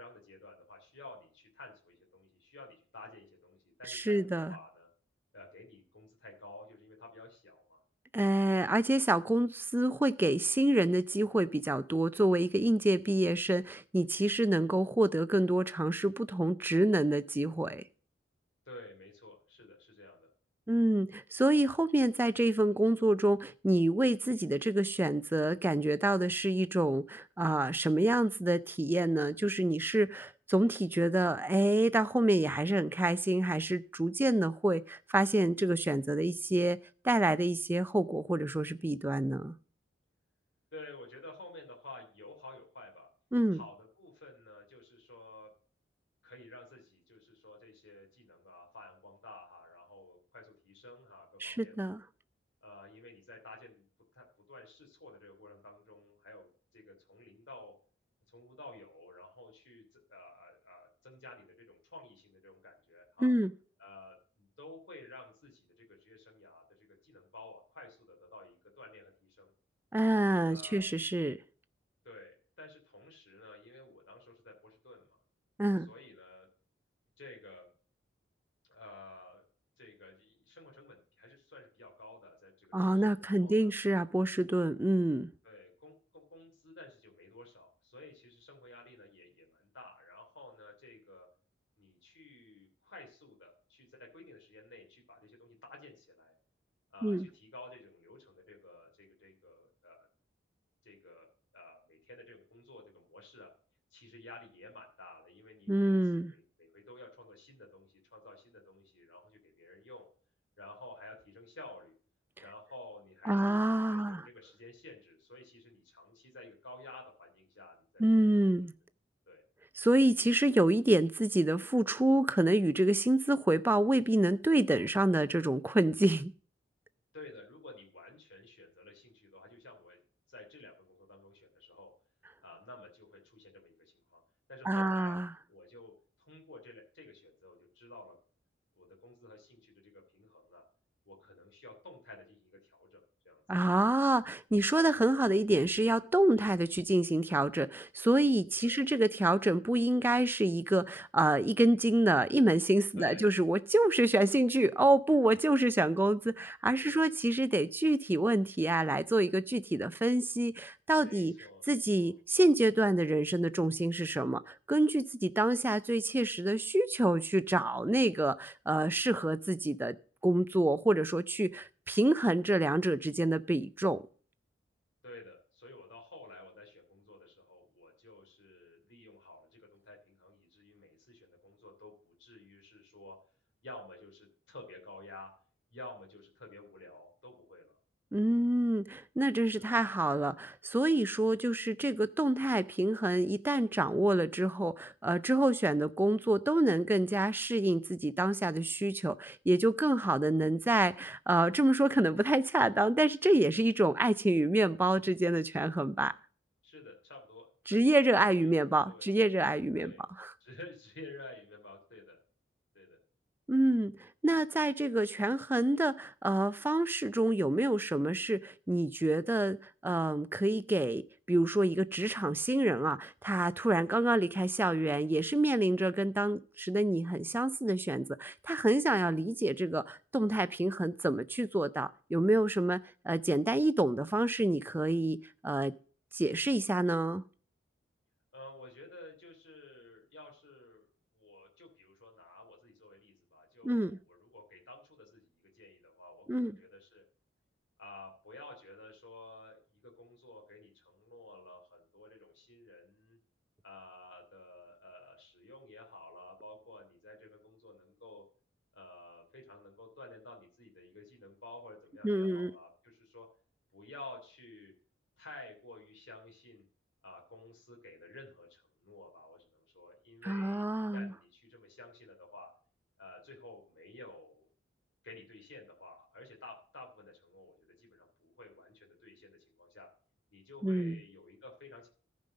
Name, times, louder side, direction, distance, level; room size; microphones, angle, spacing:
voice 1, 0.0-4.9 5.3-7.8 18.7-20.3 40.7-43.1 43.5-45.5 46.2-51.8 52.6-53.9 54.1-57.7 58.3-63.3 63.8-66.6 67.0-69.1 69.4-69.5 70.5-70.9 72.0-75.2 75.9-76.5 77.2-77.7 78.7-79.4 79.8-83.7 85.4-91.3 91.8-96.3 96.9-100.1 100.8-101.2 101.5-103.5 103.9-106.0 106.3-110.1 110.6-111.9 112.4-113.6 113.9-118.4 119.3-119.4 127.1-130.0 130.3-131.9 132.4-134.2 134.5-135.1 135.5-135.9 136.2-138.2 138.8-140.6 141.0-143.4 148.6-148.8 153.0-153.4 156.8-157.1 161.0-162.1 175.0-183.2 183.6-185.3 185.7-187.8 189.6-189.7 206.6-207.9 208.2-209.2 209.8-210.0 210.4-212.2 212.7-213.0 238.3-240.9 241.1-247.0 247.8-253.2 253.6-258.2 258.7-263.3 263.7-264.7 265.2-266.6 267.0-272.5 273.0-274.5 275.0-279.9 280.3-281.9, left 2 dB, 85° left, 3.0 m, -52 dB
voice 2, 3.9-4.5 8.1-17.8 20.7-36.8 37.0-39.5 43.3-43.6 51.4-52.0 63.2-63.5 69.9-71.4 75.6-75.9 82.7-85.3 97.0-97.3 105.7-106.3 113.3-114.2 118.0-118.7 119.8-126.3 134.7-135.3 143.5-161.3 161.7-170.0 170.2-174.0 188.1-206.1 207.7-209.9 213.5-219.6 219.8-221.0 221.3-235.2 235.4-235.7 236.1-237.2 243.6-243.9 246.3-246.5 262.0-262.5 270.2-271.1 280.6-281.0, right 1 dB, 10° right, 0.4 m, -28 dB
14.0 x 5.4 x 5.1 m
head